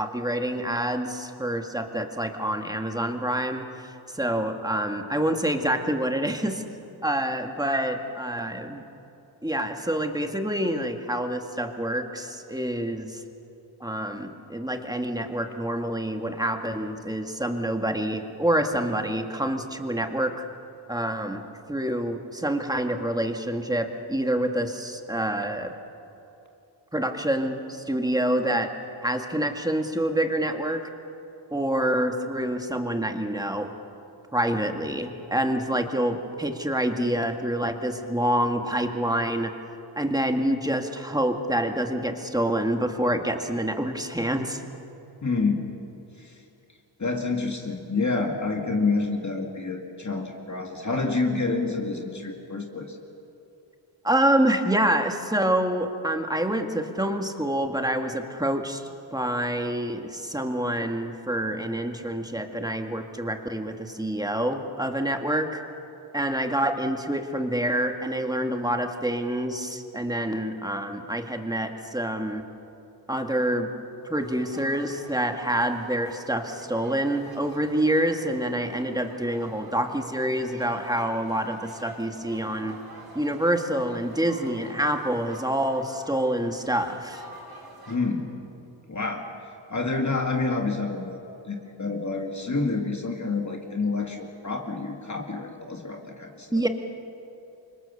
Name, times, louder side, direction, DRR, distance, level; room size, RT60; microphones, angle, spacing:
voice 1, 0.0-6.6 7.0-8.8 9.4-13.2 13.8-20.4 20.9-21.4 21.7-25.7 26.9-28.7 29.0-30.9 31.5-33.7 34.3-39.5 40.0-44.6 54.0-58.8 59.1-65.6 66.1-72.4 73.1-73.7 74.0-82.8 83.1-87.2 96.5-96.7, right 1 dB, 10° right, 5 dB, 1.9 m, -27 dB
voice 2, 45.2-45.6 46.2-46.4 47.0-53.0 87.9-88.3 88.9-89.3 89.7-96.7, left 3 dB, 35° left, 2 dB, 2.3 m, -28 dB
sound 1, 74.2-88.0, right 2 dB, 50° right, 6.0 m, -47 dB
29.0 x 25.0 x 7.1 m, 2.8 s
wide cardioid pair, 130°, 48 cm